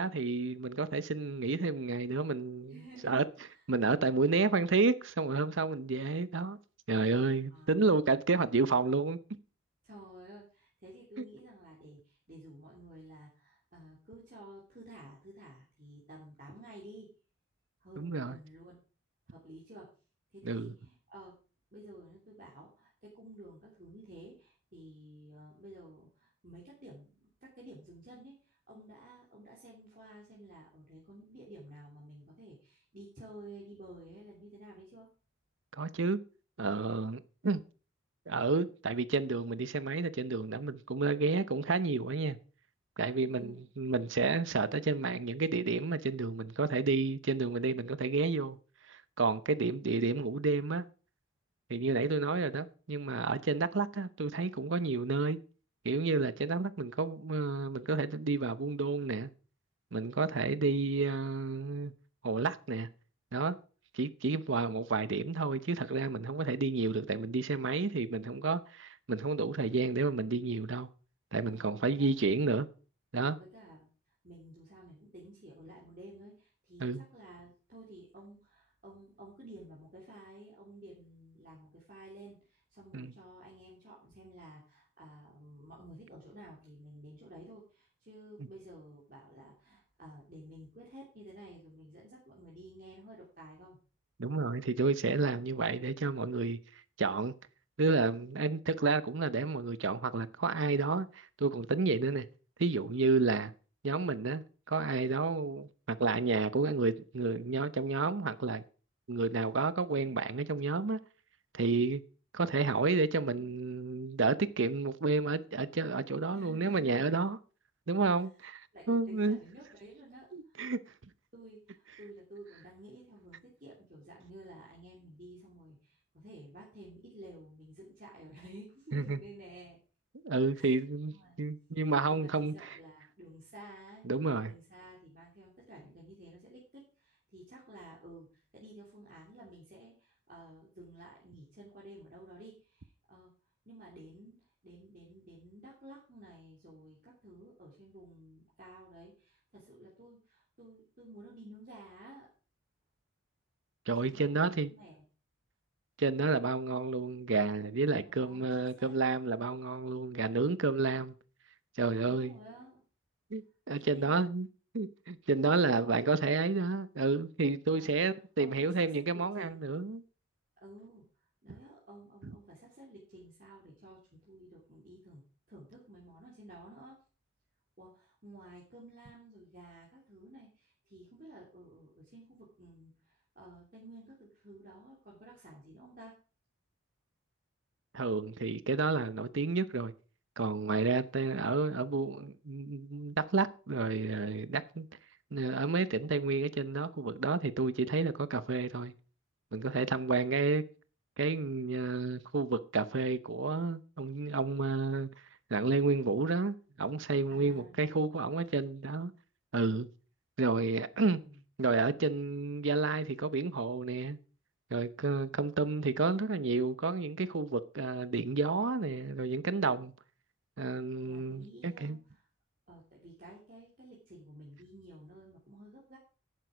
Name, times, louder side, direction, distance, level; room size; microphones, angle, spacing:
voice 1, 0.0-2.7 3.0-3.2 3.7-6.6 6.9-9.2 18.0-18.4 20.4-20.7 35.8-36.2 36.6-37.6 38.3-42.4 43.0-48.6 48.9-50.9 51.7-55.4 55.8-59.3 59.9-61.9 62.2-62.9 63.3-63.6 63.9-70.9 71.3-72.7 73.1-73.4 76.8-77.0 82.9-83.1 94.2-96.6 97.0-97.3 97.8-102.3 102.6-103.5 103.8-108.6 109.1-111.0 111.5-112.0 112.3-117.4 117.9-118.6 118.9-119.4 120.3-120.8 128.9-129.2 130.2-132.7 134.0-134.5 153.9-154.7 156.0-161.1 161.8-162.4 163.3-164.5 164.7-170.0 172.2-172.3 187.9-189.9 190.4-194.9 195.3-198.9 199.5-200.6 201.2-205.1 205.5-209.1 209.5-209.9 210.4-211.2 211.6-214.2 214.7-219.9 220.6-222.0, right 4 dB, 70° right, 0.7 m, -30 dB
voice 2, 2.7-3.2 4.3-4.6 7.5-8.0 9.8-17.1 17.8-18.8 19.3-19.9 20.3-21.4 21.7-35.1 43.2-43.7 71.5-72.1 73.4-73.9 74.2-93.8 116.3-117.1 118.7-120.7 121.3-129.8 130.5-130.8 131.1-131.4 132.0-134.1 134.4-143.3 143.7-152.3 153.9-155.0 158.0-159.0 162.0-162.8 163.8-164.2 165.4-166.2 167.7-168.0 168.4-169.7 170.6-171.0 171.4-175.2 175.5-177.0 177.8-186.2 207.3-208.7 210.9-211.4 221.0-222.3 222.7-226.0, right 1 dB, 40° right, 2.9 m, -53 dB
11.0 x 9.4 x 5.0 m
head